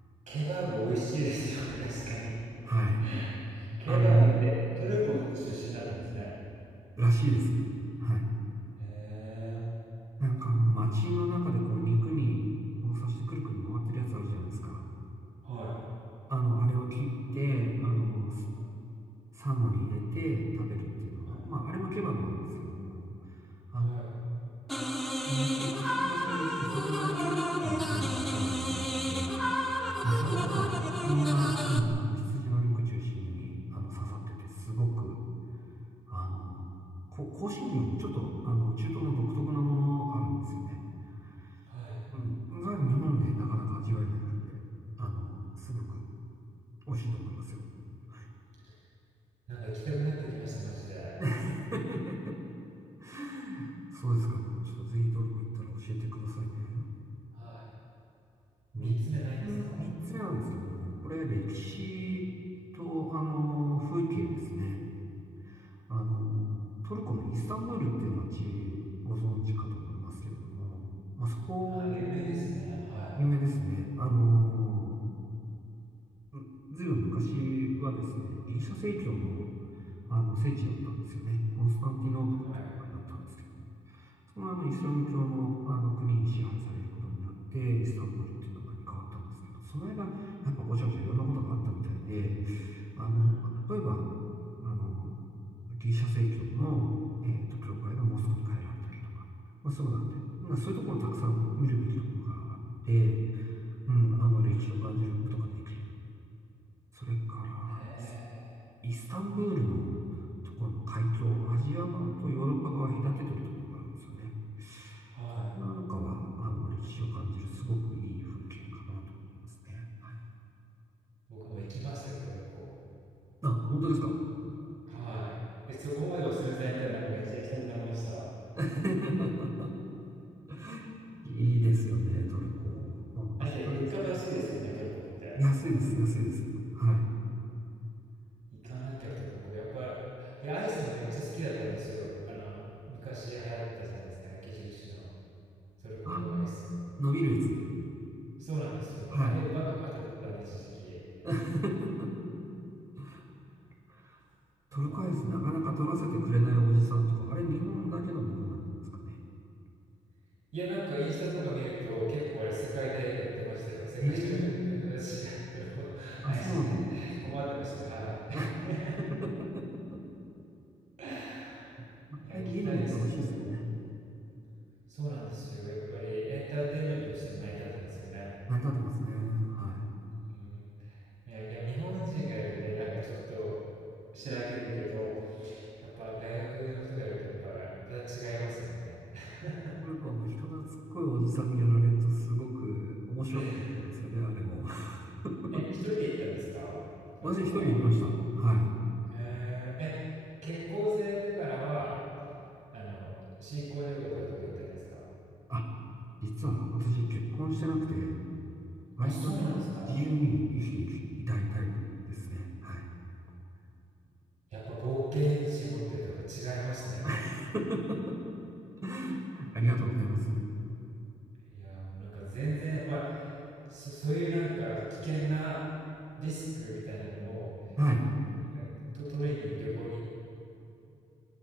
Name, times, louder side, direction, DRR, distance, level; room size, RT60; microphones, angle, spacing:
voice 1, 0.3-2.3 3.0-6.3 8.8-9.7 15.4-15.7 21.3-21.4 23.8-24.1 30.1-30.8 41.6-42.0 49.5-51.2 57.3-57.6 58.8-59.8 71.7-73.2 82.4-82.6 93.1-93.5 104.5-105.0 107.7-108.6 115.1-115.5 121.3-122.7 124.9-125.3 125.7-128.2 133.4-135.3 138.6-139.9 140.2-142.6 142.9-145.1 145.8-146.5 148.4-151.0 154.7-155.0 160.5-168.4 168.6-169.0 171.0-171.8 172.2-172.9 174.9-178.3 180.3-181.0 181.3-183.6 184.1-185.7 186.0-189.7 193.3-193.7 195.5-196.8 197.2-197.7 199.1-201.9 202.7-203.1 203.4-205.0 209.0-209.9 214.5-217.1 221.5-223.4 223.7-225.6 226.2-227.8 228.5-228.7 228.9-230.0, right 1 dB, 70° right, -7 dB, 7.4 m, -36 dB
voice 2, 2.6-3.1 3.9-4.4 7.0-7.6 8.0-8.3 10.2-12.5 12.8-14.8 16.3-18.4 19.3-23.1 23.7-24.0 24.4-24.5 25.3-29.4 30.0-35.2 36.1-36.7 37.1-40.8 41.2-41.5 42.1-44.6 45.0-46.0 46.9-47.6 48.1-48.3 51.2-52.3 53.0-56.9 58.7-59.0 59.4-62.2 62.7-64.8 65.5-70.9 71.2-72.5 73.2-75.0 76.3-76.4 76.7-79.4 80.1-83.2 83.5-83.7 83.9-94.0 94.6-95.2 95.7-96.9 97.2-99.2 99.6-103.6 103.9-105.8 106.9-108.1 108.8-109.9 110.6-114.3 114.6-115.1 115.5-119.0 119.6-120.2 123.4-124.2 128.5-129.7 130.5-131.0 131.2-133.9 135.3-137.1 146.0-146.3 147.0-147.6 149.1-149.4 151.2-152.1 153.0-153.2 153.9-154.2 154.7-158.7 159.0-159.2 164.0-164.9 166.2-166.8 168.3-168.5 169.0-169.6 169.9-170.0 172.3-173.7 178.5-179.9 189.8-195.6 197.2-198.7 205.5-205.6 206.2-208.2 209.0-209.4 209.9-212.8 217.0-218.2 218.8-220.4 227.8-228.1, right 1 dB, 25° right, 0 dB, 6.2 m, -31 dB
sound 1, 24.7-31.8, equal, ahead, 2.7 m, -33 dB
30.0 x 23.0 x 4.9 m, 2.7 s
cardioid pair, 80°, 13 cm